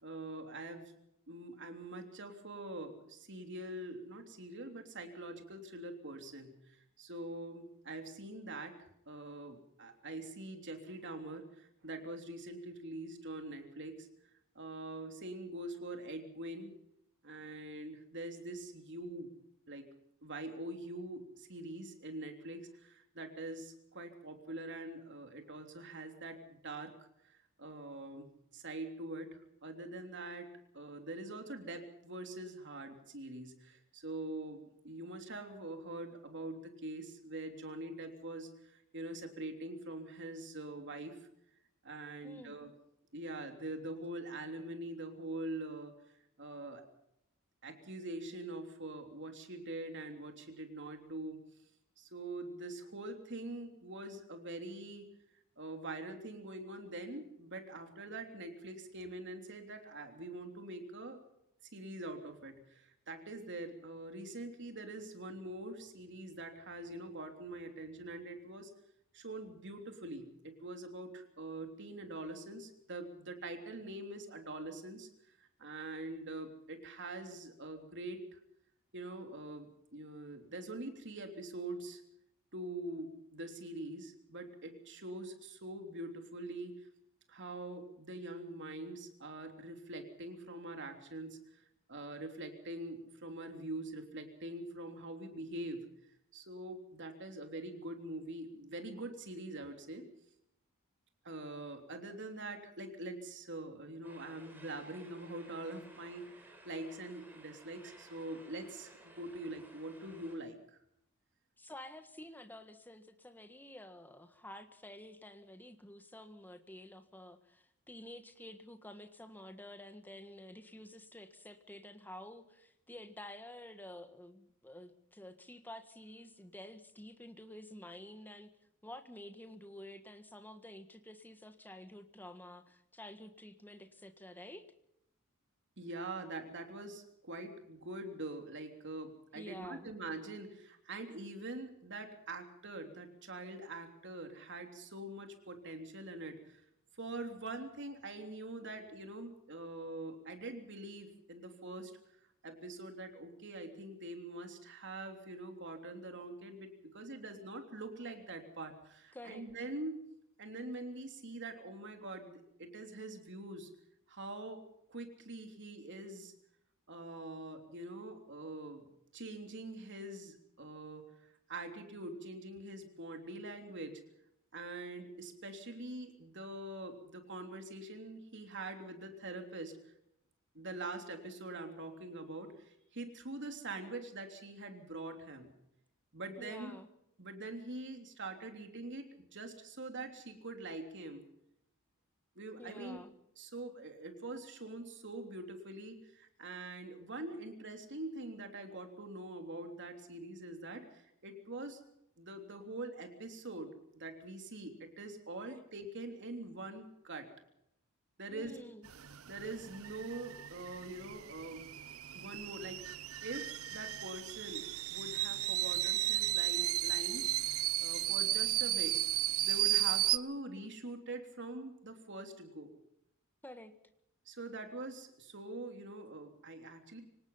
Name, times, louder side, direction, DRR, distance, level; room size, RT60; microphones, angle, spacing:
voice 1, 0.0-0.9 1.3-8.8 9.0-14.1 14.5-16.7 17.2-19.3 19.7-19.9 20.2-26.9 27.2-41.2 41.8-42.7 43.1-45.9 46.4-46.8 47.6-51.4 52.0-55.1 55.6-61.2 61.7-68.7 69.1-78.4 78.9-82.0 82.5-86.9 87.3-91.6 91.9-95.9 96.3-100.1 101.2-110.8 135.8-146.6 147.0-151.9 152.4-160.0 160.4-163.7 164.1-166.3 166.9-171.1 171.5-174.0 174.5-179.8 180.5-185.5 186.1-186.8 187.2-191.2 192.3-193.0 193.4-201.8 202.2-207.3 208.2-208.5 209.3-211.8 212.1-212.8 213.2-219.0 219.4-222.7 224.2-227.0, right 2 dB, 60° right, 5 dB, 3.3 m, -44 dB
voice 2, 42.2-42.6 111.6-128.5 128.8-134.7 139.3-139.9 159.1-159.4 186.4-186.9 192.6-193.1 205.5-205.6 208.3-208.9 223.4-223.7, left 1 dB, 10° left, 8 dB, 1.6 m, -51 dB
sound 1, 104.0-110.4, right 1 dB, 10° right, 5.1 m, -58 dB
sound 2, 208.8-220.2, right 15 dB, 80° right, 0.7 m, -34 dB
25.5 x 18.0 x 5.6 m, 0.77 s
head